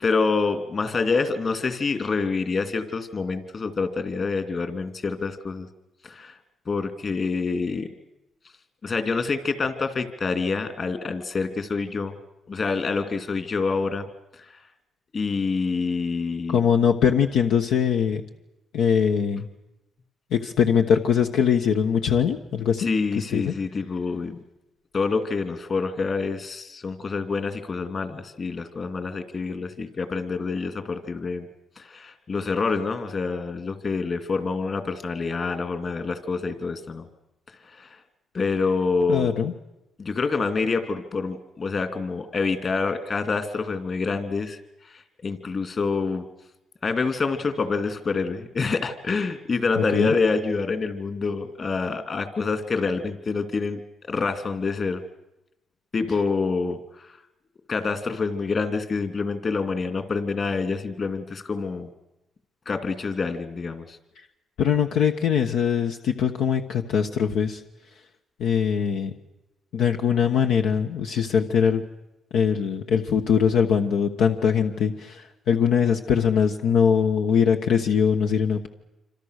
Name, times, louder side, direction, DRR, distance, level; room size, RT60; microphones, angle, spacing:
voice 1, 0.0-5.7 6.0-6.3 6.7-7.9 8.8-12.2 12.5-14.1 15.1-16.6 22.8-24.4 24.9-31.5 31.8-37.0 37.8-37.9 38.3-39.3 40.0-44.6 44.9-46.3 46.8-53.8 54.1-55.0 55.9-56.8 57.7-61.9 62.7-63.8, left 4 dB, 40° left, 8 dB, 2.6 m, -27 dB
voice 2, 16.5-18.2 18.7-19.4 20.3-22.9 23.2-23.5 39.1-39.5 49.8-50.1 64.6-67.6 68.4-69.1 69.7-71.8 72.3-78.7, left 7 dB, 80° left, 4 dB, 1.2 m, -22 dB
26.5 x 26.0 x 6.6 m, 0.94 s
cardioid pair, 90°, 0 cm